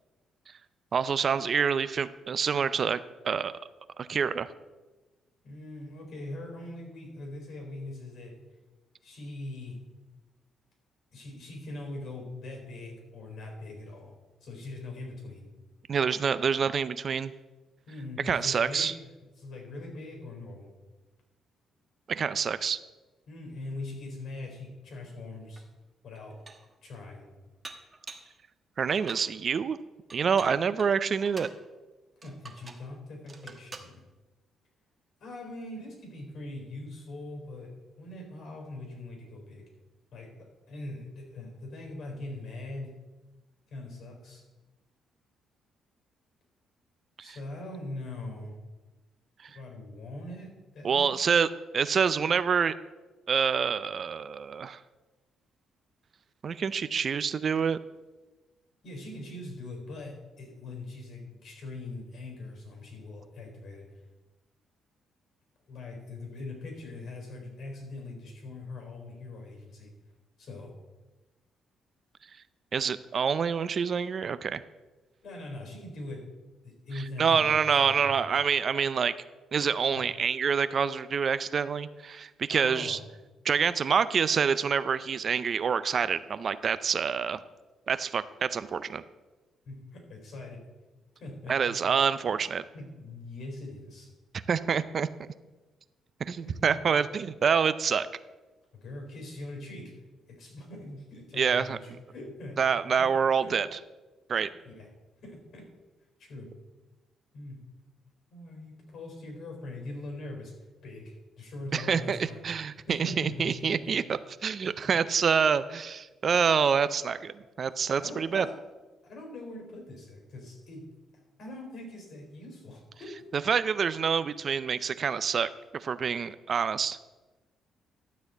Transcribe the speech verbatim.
Also sounds eerily similar to uh, Akira. Mm, okay, her only weak, uh, they said weakness is that she she she can only go that big or not big at all. So she has no in between. Yeah, there's no there's nothing in between. It Mm, kind of is it sucks. big? So like really big or normal? It kind of sucks. Mm, and when she gets mad, she transforms without trying. Her name is Yu? You know, I never actually knew that. Gigantification. I mean, this could be pretty useful, but when that, how often would you want to go big? Like, and the, uh, the thing about getting mad kind of sucks. So I don't know if I'd want it that Well, it much. says it says whenever uh when can she choose to do it? Yeah, she can choose to do it, but it, when she's in extreme anger or something, she will activate it. Like in the picture, it has her accidentally destroying her own hero agency. So Is it only when she's angry? Okay. no, no, no. She can do it No, anytime no, no, without no, no, no. trying. I mean, I mean, like, is it only anger that causes her to do it accidentally? Because Oh, Gigantomachia said it's whenever he's angry or excited. I'm like, that's uh, that's fuck, that's unfortunate. excited. That is unfortunate. Yes, it is. That would that would suck. A girl kisses you on the cheek. Yeah, Technology. that now we're all dead. Great. Yeah. True. Hmm. Oh, you propose to your girlfriend and get a little nervous. Big. Destroys all her stuff. Yep. That's uh oh, that's not good. That's I that's don't pretty I bad. don't I don't know where to put this in because it I don't think it's that useful. The fact that there's no in between makes it kind of suck, if we're being honest.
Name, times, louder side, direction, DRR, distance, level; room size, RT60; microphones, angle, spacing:
voice 1, 0.9-3.0 3.2-3.5 4.0-4.5 15.9-17.3 18.2-18.9 22.1-22.8 28.8-29.8 30.1-31.5 47.2-47.4 50.8-51.5 51.7-52.7 53.3-54.8 56.4-57.8 72.7-74.6 77.2-79.1 79.5-83.0 83.4-87.4 87.9-89.0 91.5-92.6 94.5-95.1 96.3-98.1 101.4-101.8 102.6-103.8 104.3-104.5 111.7-118.5 123.3-127.0, right 6 dB, 50° right, 14 dB, 0.5 m, -27 dB
voice 2, 5.4-8.4 9.0-9.8 11.1-14.1 14.4-15.5 17.9-19.0 19.4-20.7 23.3-25.6 26.0-26.4 26.8-27.3 32.2-34.0 35.2-39.7 40.1-40.3 40.7-43.0 43.7-44.4 47.2-48.6 49.5-51.3 58.8-63.9 65.7-69.9 70.4-70.7 75.2-76.3 76.6-78.2 79.9-80.1 82.5-83.0 89.7-90.6 91.2-91.8 92.3-92.4 92.7-94.1 96.4-96.8 97.1-97.2 98.7-100.0 100.3-103.1 103.4-103.6 104.4-104.9 105.2-105.7 106.2-106.5 107.3-107.6 108.3-110.5 110.8-112.4 112.9-113.8 118.0-118.5 119.0-120.9 121.4-123.1, left 2 dB, 60° left, 1 dB, 4.1 m, -42 dB
Dishes pots and pans, 25.6-25.7 26.2-26.8 27.6-28.4 28.8-29.3 30.1-31.6 32.2-32.9 33.3-33.9, right 3 dB, 30° right, 1.2 m, -47 dB
12.5 x 4.2 x 8.0 m, 1.2 s
cardioid pair, 90°, 0 cm